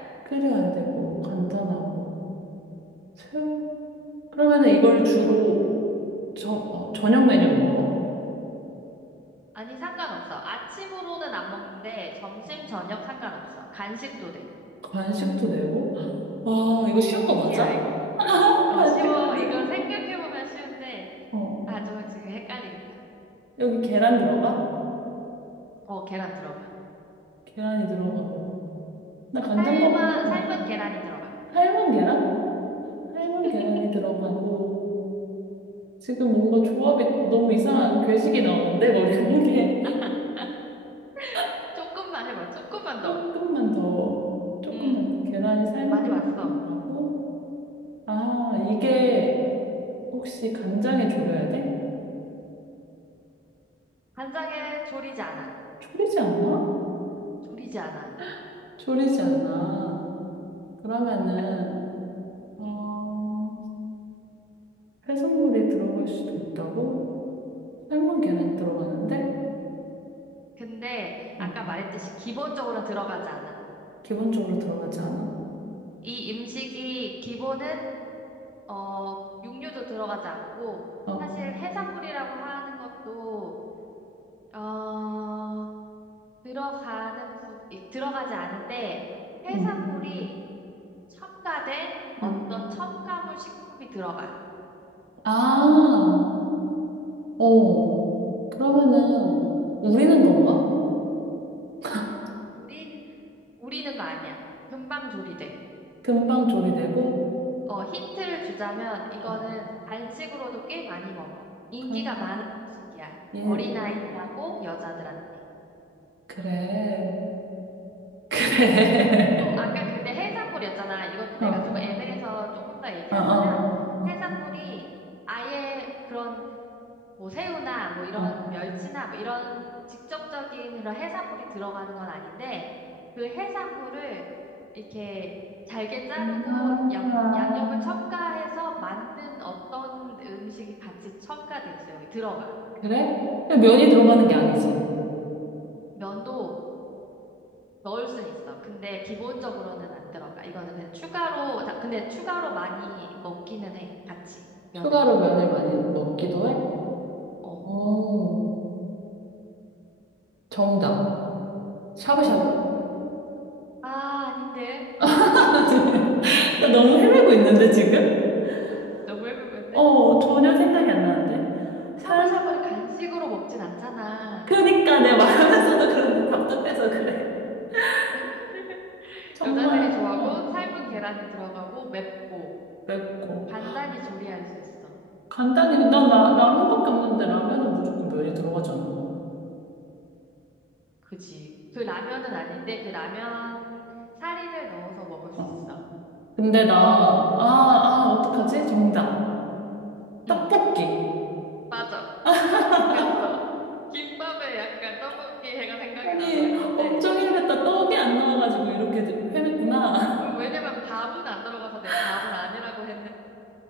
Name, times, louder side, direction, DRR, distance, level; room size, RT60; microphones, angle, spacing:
voice 1, 0.3-2.1 3.2-3.7 4.4-5.6 6.4-7.9 14.9-16.1 16.4-17.7 18.2-19.0 19.3-19.6 21.3-21.6 23.6-24.6 27.6-28.4 29.3-29.9 30.2-30.4 31.5-32.2 33.1-34.8 36.0-39.8 41.3-41.5 43.0-44.1 44.8-46.3 46.7-47.1 48.1-49.3 50.1-51.7 55.9-56.6 58.2-58.3 58.9-60.0 60.8-61.8 62.6-63.6 65.1-66.2 66.6-67.0 67.9-69.2 71.4-71.5 74.0-75.3 81.1-81.2 89.5-89.7 92.2-92.4 95.2-96.3 97.4-97.9 98.6-99.5 99.8-100.6 101.8-102.1 106.0-107.2 109.2-109.3 111.9-112.0 113.3-113.6 116.4-117.1 118.3-119.4 121.4-121.6 123.1-123.5 124.0-124.1 128.2-128.3 136.2-137.7 142.8-143.1 143.5-144.8 154.8-156.6 157.6-158.4 160.5-161.0 162.0-162.5 165.0-168.1 168.4-168.8 169.7-171.4 172.0-172.4 174.5-177.3 177.7-178.1 179.4-179.9 180.2-180.4 180.8-180.9 182.9-183.8 185.3-188.9 195.4-195.5 196.4-199.1 200.3-200.9 202.2-203.1 206.0-210.2 211.8-212.4, right 1 dB, 65° right, 1 dB, 0.9 m, -21 dB
voice 2, 9.5-14.4 16.9-18.0 18.7-21.1 21.7-23.0 25.9-26.7 29.6-31.3 33.4-33.5 40.0-40.1 40.4-40.5 41.2-43.2 44.7-45.1 45.9-46.6 54.2-55.5 57.5-58.1 62.6-62.8 70.6-73.6 76.0-77.8 78.7-79.2 79.4-80.8 81.2-83.5 84.5-85.7 86.4-89.0 89.4-90.3 91.1-91.9 92.2-93.5 93.8-94.3 102.6-103.0 103.6-104.4 104.7-105.5 107.7-111.5 111.7-112.4 112.9-113.2 113.4-115.2 119.4-123.6 124.1-124.8 125.3-126.4 127.2-132.6 133.2-134.2 134.7-135.3 135.7-142.5 146.0-146.5 147.8-154.4 154.7-155.0 157.4-157.7 162.2-162.4 163.8-164.8 169.1-169.8 172.0-174.5 178.1-182.0 182.3-182.5 183.5-184.9 191.1-193.8 194.2-195.4 195.7-195.8 200.3-200.5 201.7-202.0 202.5-202.6 202.9-203.4 203.9-207.0 210.2-213.1, right 1 dB, 10° right, -1 dB, 0.6 m, -34 dB
12.0 x 4.7 x 3.9 m, 3.0 s
head